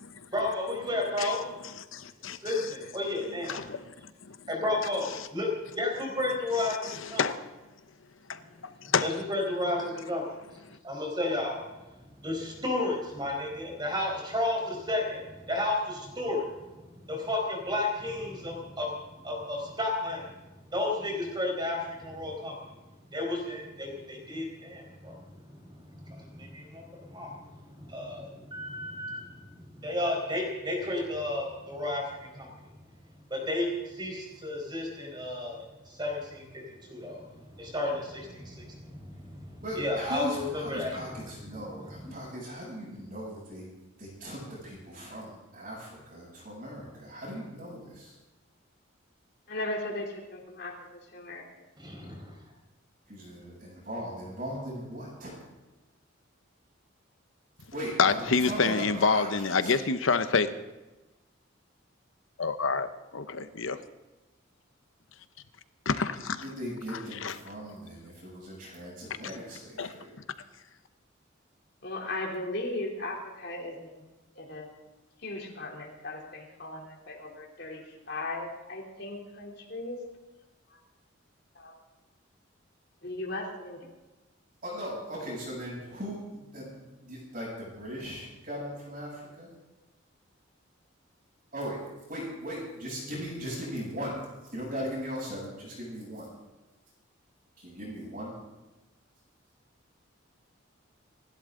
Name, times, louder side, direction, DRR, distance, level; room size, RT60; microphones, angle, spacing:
voice 1, 0.3-1.4 2.4-3.6 4.5-7.2 9.0-10.2 10.8-11.6 11.9-20.3 20.7-22.7 23.1-32.7 33.3-36.4 36.8-42.1 51.8-52.3, left 2 dB, 20° right, 0 dB, 4.5 m, -33 dB
voice 2, 1.9-2.4 3.5-3.8 4.3-4.4 7.1-7.4 8.3-8.4 8.8-9.1 58.0-60.5 62.4-63.8 65.9-66.4 67.1-67.4 69.8-69.9, left 4 dB, 75° left, 11 dB, 0.9 m, -27 dB
voice 3, 39.6-43.7 44.0-48.2 53.1-55.3 57.7-59.3 59.6-59.7 66.4-70.1 84.6-89.5 91.5-91.8 92.1-94.2 94.5-96.3 97.6-98.3, equal, 40° right, -10 dB, 7.3 m, -38 dB
voice 4, 49.5-50.8 51.1-51.4 71.8-74.0 74.3-74.7 75.2-80.0 80.7-80.8 81.5-81.7 83.0-83.8, left 2 dB, 55° left, -1 dB, 3.3 m, -37 dB
28.0 x 12.0 x 3.9 m, 1.1 s
head